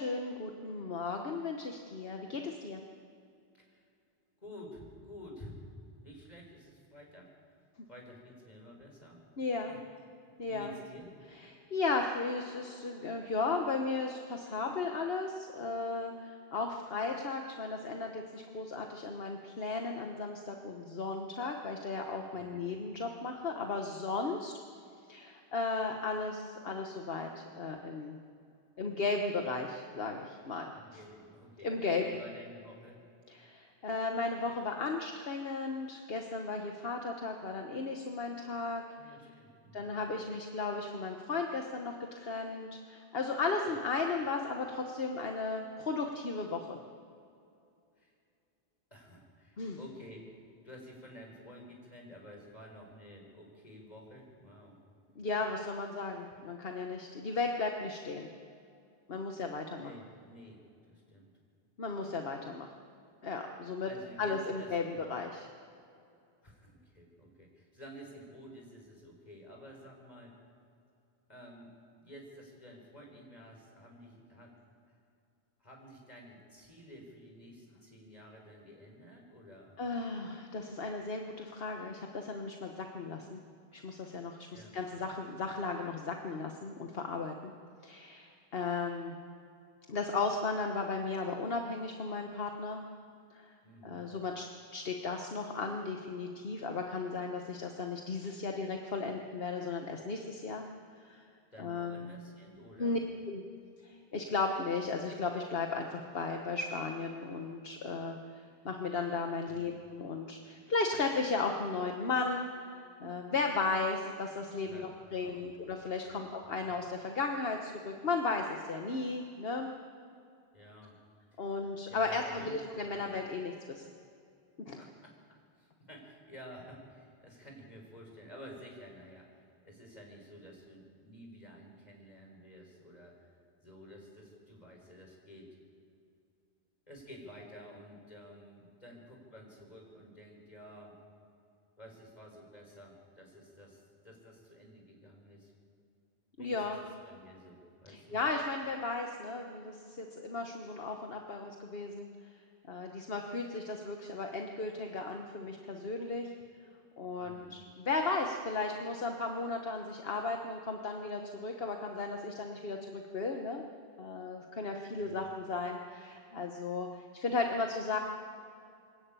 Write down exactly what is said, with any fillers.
Schönen guten Morgen wünsche ich dir. Wie geht es dir? Gut, gut. Nicht schlecht, es ist Freitag. Freitag geht's mir immer besser. Ja, Wie ja. geht's dir? Ja, für es ist, äh, ja, bei mir ist passabel alles. Äh, auch Freitag. Ich meine, das ändert jetzt nicht großartig an meinen Plänen an Samstag und Sonntag, weil ich da ja auch meinen Mhm. Nebenjob mache. Aber sonst, äh, alles alles soweit, äh, im im gelben Bereich, sage ich mal. Im Gelben, okay. Im Wie Gelben. war deine Woche? Äh, meine Woche war anstrengend. Gestern war hier Vatertag, war dann eh nicht so mein Tag. Ja, stimmt. Mhm. Dann habe ich mich, glaube ich, von meinem Freund gestern noch getrennt. Also, alles in einem war's aber trotzdem eine produktive Woche. Okay, du hast dich von deinem Freund getrennt, aber es war noch eine okay Woche. Wow. Ja, was soll man sagen? Man kann ja nicht die Welt bleibt nicht stehen. Man muss ja weitermachen. Ne, ne, das stimmt. Man muss ja weitermachen. Ja, somit Also, alles jetzt im das gelben Bereich. okay, okay. Solange es nicht rot ist, ist es okay. Aber sag mal, ähm, jetzt, dass du deinen Freund nicht mehr hast, haben dich hat haben sich deine Ziele für die nächsten zehn Jahre dann geändert, oder? Ah, das ist eine sehr gute Frage. Ich habe das ja noch nicht mal sacken lassen. Ich muss das ja noch ich muss die Ja. ganze Sache Sachlage noch sacken lassen und verarbeiten. Ähm, das Auswandern war bei mir aber unabhängig von meinem Partner. Äh, Mhm. so man st steht das noch an, definitiv, aber kann sein, dass ich das dann nicht dieses Jahr direkt vollenden werde, sondern erst nächstes Jahr. Dann Äh, woanders hin, ne, oder? ich glaube nicht. Also, ich glaube, ich bleibe einfach bei bei Spanien und, äh, mache mir dann da mein Leben Mhm. und vielleicht treffe ich ja auch 'n neuen Mann. Äh, wer weiß, was das Leben noch Ja, bringt oder vielleicht kommt ja, auch einer aus der Vergangenheit zurück. Man weiß es ja nie, ne? ja. Und aber Ja, erst mal will ich von der Männerwelt eh nichts wissen. ja, das kann ich mir vorstellen. Aber sicher, na ja, es ist ja nicht so, dass du nie wieder einen kennenlernen wirst oder so. Das das du weißt ja, das geht es geht weiter und, ähm, dann guckt man zurück und denkt: „Ja, weißt du, es war so besser, dass es das dass das zu Ende gegangen ist.“ Wenigstens Ja. ist es bei mir so, weißt du? Ja, ich meine, wer weiß, ne? Das ist jetzt immer schon so 'n Auf und Ab bei uns gewesen. Äh, diesmal fühlt sich das wirklich aber endgültiger an für mich persönlich. Und Mhm. wer weiß, vielleicht muss er 'n paar Monate an sich arbeiten und kommt dann wieder zurück, aber kann sein, dass ich dann nicht wieder zurück will, ne? Äh, es können ja viele Ja. Sachen sein. Also, ich finde halt immer zu sagen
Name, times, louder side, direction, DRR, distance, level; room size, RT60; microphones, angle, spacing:
voice 1, 0.0-2.8 9.4-9.7 10.4-10.7 11.5-24.5 25.1-28.2 28.8-30.7 31.6-32.2 33.3-38.8 39.7-46.8 49.6-49.8 55.2-58.3 59.1-59.9 61.8-62.7 63.2-63.9 64.2-65.5 79.8-83.4 83.7-87.3 87.8-89.2 89.9-92.8 93.3-93.4 93.8-94.5 94.7-100.6 101.0-101.2 101.6-102.2 102.8-103.0 103.2-103.4 103.8-119.7 121.4-123.8 124.7-124.8 146.4-146.8 147.9-152.1 152.7-156.3 157.0-163.6 164.0-168.0, left 3 dB, 70° left, 3 dB, 1.4 m, -35 dB
voice 2, 4.4-5.6 6.0-7.3 7.9-9.2 9.7-9.8 10.4-11.1 22.3-22.7 30.7-31.7 32.0-33.0 39.0-39.9 43.6-44.2 48.0-48.1 48.9-50.3 50.6-54.8 59.8-60.6 60.9-61.3 63.8-65.0 66.4-70.3 71.3-71.7 72.0-74.5 74.9-75.0 75.6-79.8 84.5-84.7 93.6-94.1 101.5-103.0 109.5-109.7 114.6-115.5 116.1-116.2 120.5-120.9 121.3-121.4 121.9-122.5 124.8-133.3 133.6-135.5 136.9-141.0 141.8-145.5 146.4-148.2 157.2-157.7 164.9-165.3, equal, 40° left, 0 dB, 4.9 m, -52 dB
24.5 x 14.0 x 9.0 m, 2.5 s
omnidirectional pair, 1.0 m